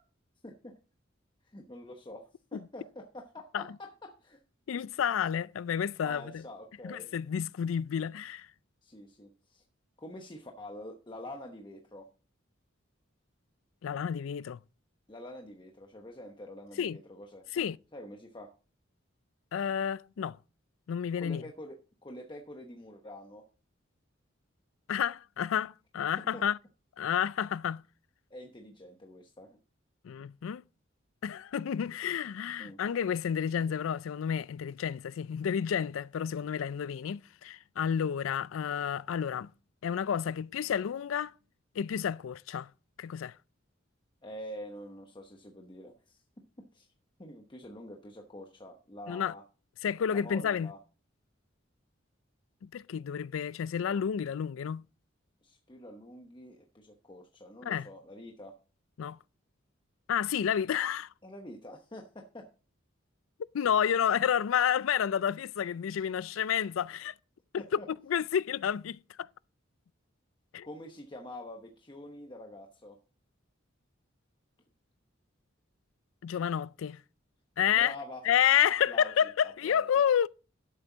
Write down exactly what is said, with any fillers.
Non lo so. Ah, il sale. Vabbè, questa, Ah, il sa, ok. questa è discutibile. Sì, sì. Come si fa l- la lana di vetro? La lana di vetro. La lana di vetro, cioè presente la lana di Sì, vetro, cos'è? sì. Sai come si fa? Eh, no, non mi viene Con le niente. pecore, con le pecore di Murrano. Ah, ah, ah, ah, ah. È intelligente questa. Eh? Mhm. Mm. Anche questa intelligenza, però, secondo me, intelligenza, sì, intelligente, però secondo me la indovini. Allora, eh, allora, è una cosa che più si allunga e più si accorcia. Che cos'è? Eh, non, non so se si può dire. Più si allunga e più si accorcia. Non ha... La, Se è quello la che pensavi, molla. perché dovrebbe... Cioè, se la allunghi, la allunghi, no? Più la allunghi e più si accorcia. Non lo Eh, so, la vita. no. Ah, sì, la vita. È la vita. No, io no, ero ormai, ormai ero andata fissa che dicevi una scemenza. Comunque sì, la vita. Come si chiamava Vecchioni da ragazzo? Giovanotti. Eh? Brava. Eh? Applausi, applausi. Yuhu!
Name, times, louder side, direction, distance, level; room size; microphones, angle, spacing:
voice 1, 0.4-0.7 1.4-4.4 6.0-7.1 8.8-9.6 10.0-12.1 15.1-18.5 21.2-21.8 22.0-23.5 26.3-26.4 28.3-29.6 32.6-32.8 44.2-46.2 46.7-46.9 47.2-49.4 50.1-50.8 53.8-54.0 55.4-58.5 61.2-62.5 67.6-67.9 70.6-73.0 77.7-78.2 78.9-79.3 79.6-79.8, left 1 dB, 25° left, 1.0 m, -46 dB
voice 2, 4.7-6.4 6.8-8.5 13.8-14.6 16.8-17.0 17.5-17.8 19.5-20.4 20.9-21.4 24.9-26.6 27.0-27.8 30.0-30.6 31.2-39.5 39.8-41.3 41.8-42.7 43.0-43.3 49.1-49.3 49.8-50.7 52.6-54.8 57.7-57.9 59.0-59.2 60.1-61.1 63.5-67.1 67.5-67.8 68.1-69.3 70.5-70.7 76.2-77.0 77.6-77.9 78.3-80.3, left 8 dB, 80° left, 0.4 m, -30 dB
11.5 x 7.8 x 3.9 m
head